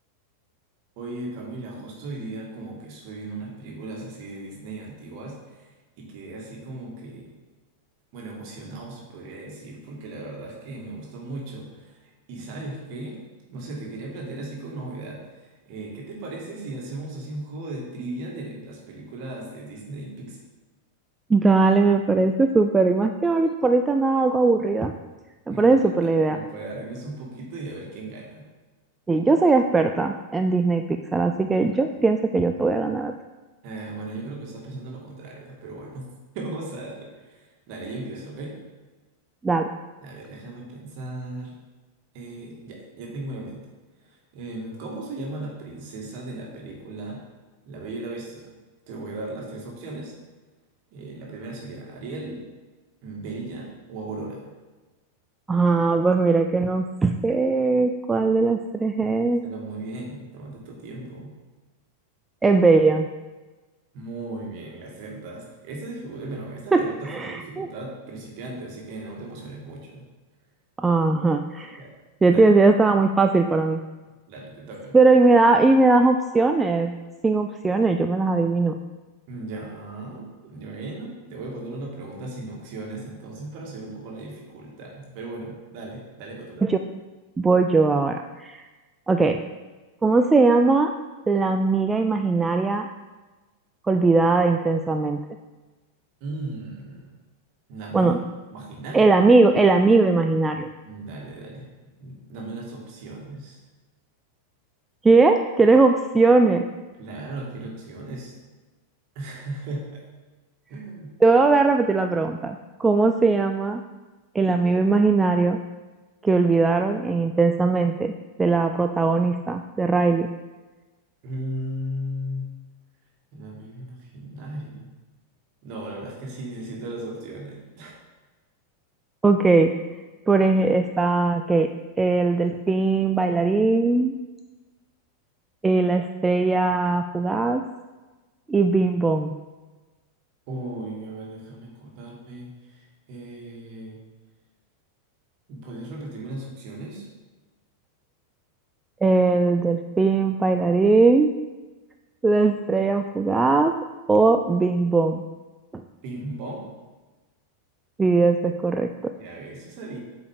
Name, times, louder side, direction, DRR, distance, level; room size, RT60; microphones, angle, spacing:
voice 1, 1.0-7.4 8.1-13.2 13.5-20.4 25.5-28.5 33.6-36.0 36.3-38.6 40.0-41.6 42.1-43.6 44.0-47.2 47.6-48.6 48.9-50.2 50.9-52.4 53.0-54.5 59.4-61.3 63.9-70.1 71.8-71.9 72.3-72.6 74.3-75.0 79.3-86.7 96.2-97.1 97.7-98.2 98.5-99.1 100.8-101.7 102.0-103.6 107.0-108.4 109.2-110.0 110.7-111.1 121.2-122.5 123.3-124.9 125.6-127.9 130.6-130.7 140.5-144.0 145.5-147.1 156.0-156.6 159.1-160.0, right 2 dB, 45° right, -1 dB, 1.8 m, -36 dB
voice 2, 21.3-24.9 25.5-26.4 29.1-33.1 39.4-39.7 55.5-59.4 62.4-63.1 66.7-66.8 67.1-67.7 70.8-71.8 72.2-73.8 74.9-76.9 77.2-78.8 86.6-86.8 87.4-88.6 89.1-89.4 90.0-90.9 91.3-92.9 93.9-95.2 97.9-98.2 98.9-100.7 105.0-106.6 111.2-113.8 114.4-115.6 116.2-118.1 118.4-120.3 129.2-129.7 130.3-131.7 132.0-134.1 135.6-137.6 138.5-139.3 149.0-151.3 152.2-153.8 154.1-155.2 158.0-159.1, right 3 dB, 15° right, 6 dB, 0.3 m, -19 dB
8.0 x 4.8 x 3.6 m, 1.2 s
figure-of-eight pair, 90°, 0 cm